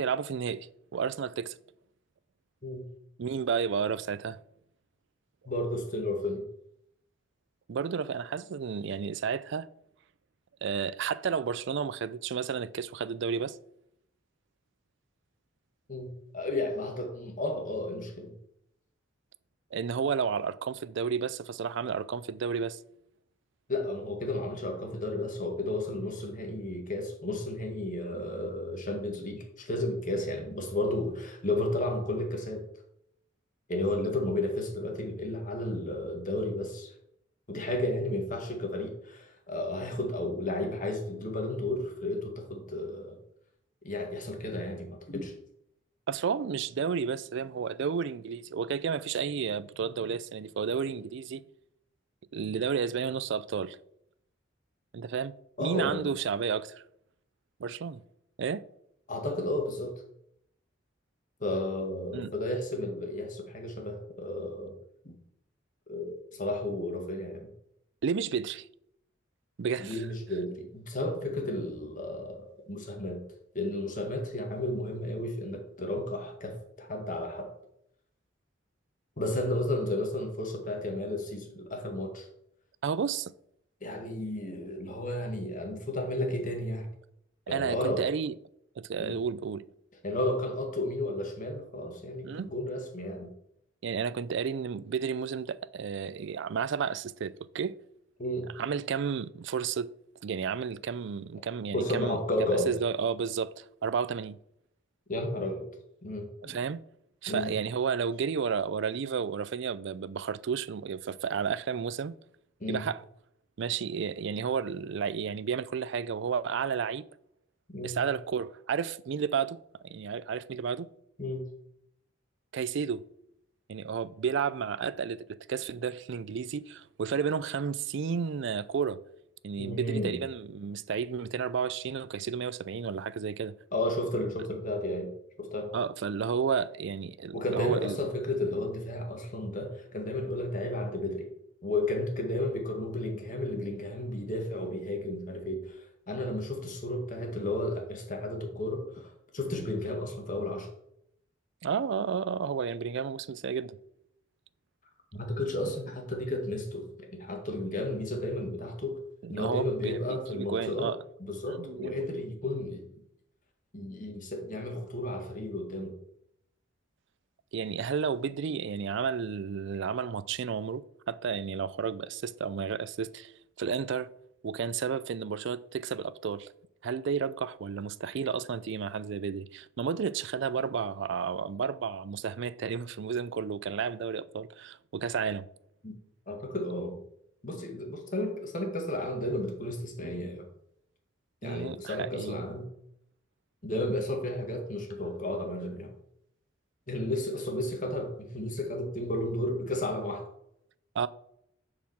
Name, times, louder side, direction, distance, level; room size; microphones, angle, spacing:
voice 1, 0.0-1.6 3.2-4.4 7.7-9.7 10.6-13.6 19.7-22.8 46.1-51.4 52.3-53.8 54.9-55.3 55.6-56.8 57.6-58.0 58.4-58.6 62.1-62.3 68.0-68.7 69.6-70.0 82.8-83.3 87.5-88.3 88.8-89.7 92.2-92.5 93.8-97.8 98.6-99.9 100.2-102.2 102.7-104.4 106.4-106.8 107.2-112.2 112.7-113.0 113.6-117.0 117.8-120.9 122.5-123.0 123.7-129.0 129.4-133.5 135.7-138.0 151.6-153.8 159.2-159.9 160.3-161.0 161.4-162.1 167.5-173.3 173.6-174.1 174.4-176.5 176.8-185.5 191.4-192.4 200.9-201.1, right 6 dB, 65° right, 0.4 m, -32 dB
voice 2, 5.4-6.5 15.9-18.3 23.7-32.7 33.7-36.9 37.5-43.2 43.8-45.3 55.6-56.1 59.1-59.9 61.4-64.7 65.0-65.2 65.9-67.5 69.8-73.2 73.5-77.5 79.2-82.3 83.8-86.9 87.5-88.0 88.9-89.2 90.0-93.3 98.2-98.5 101.7-102.7 105.1-105.7 106.0-106.6 107.3-107.5 112.6-112.8 117.7-118.0 121.2-121.5 129.6-130.2 133.7-135.1 135.4-135.7 137.3-141.3 141.6-150.7 155.1-159.0 159.3-163.0 163.7-165.9 185.8-185.9 186.3-187.0 187.4-190.5 191.4-192.7 193.6-195.9 196.9-200.2, left 1 dB, 45° left, 1.7 m, -33 dB
7.1 x 5.0 x 7.1 m
head